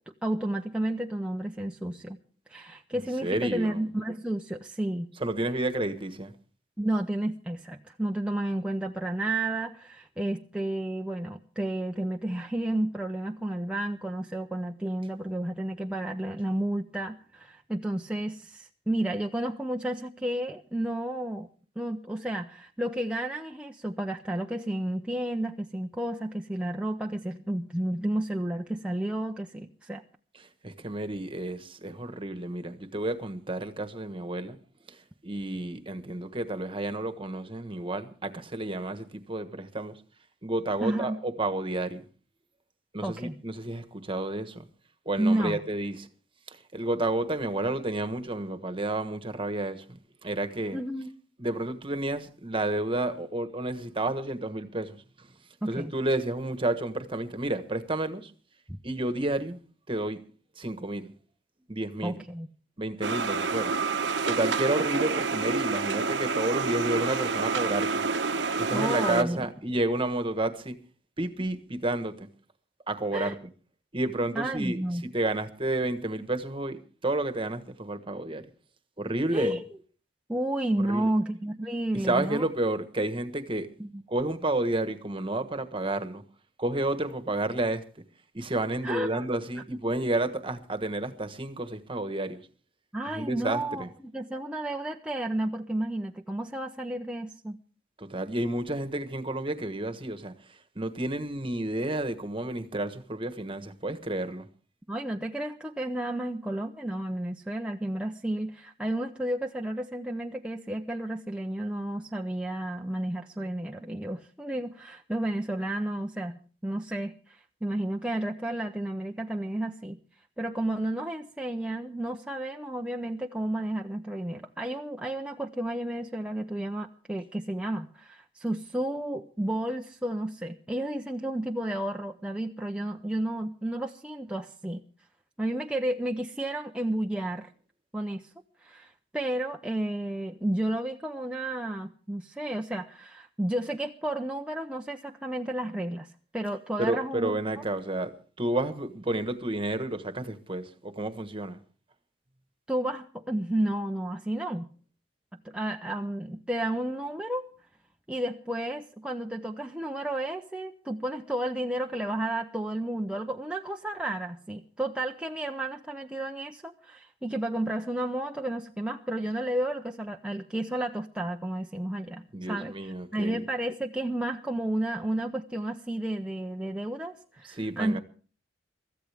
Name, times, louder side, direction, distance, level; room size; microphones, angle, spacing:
voice 1, 0.2-2.2 2.5-5.1 6.8-21.5 21.8-30.0 40.8-41.2 43.0-43.4 45.2-45.6 50.7-51.1 55.6-55.9 62.0-62.5 68.7-69.5 73.1-73.4 74.3-75.1 79.3-79.6 80.3-82.5 83.8-84.0 88.8-89.3 92.9-93.8 94.1-97.6 104.9-120.0 120.4-134.8 135.4-137.5 137.9-138.3 138.6-146.1 146.3-147.3 152.7-154.7 155.4-157.5 158.1-178.0, right 1 dB, 5° right, 0.7 m, -32 dB
voice 2, 3.2-3.8 5.2-6.3 30.4-34.6 34.9-35.0 35.2-40.0 40.4-42.0 42.9-44.7 45.0-46.1 46.5-50.8 51.4-55.3 55.7-58.3 58.8-59.6 59.9-60.2 60.6-61.1 61.7-62.2 62.8-63.7 64.3-68.0 68.6-70.8 71.2-72.3 72.9-73.3 73.9-74.8 75.1-78.5 79.0-79.6 80.9-81.1 81.9-83.7 84.1-86.2 86.6-87.8 88.3-92.4 93.1-93.9 98.0-100.3 100.7-104.5 146.8-151.6 172.3-173.4 177.5-178.0, right 1 dB, 30° right, 1.3 m, -31 dB
amb train in windy day, 63.0-69.2, right 4 dB, 75° right, 1.0 m, -28 dB
23.5 x 14.5 x 3.5 m
head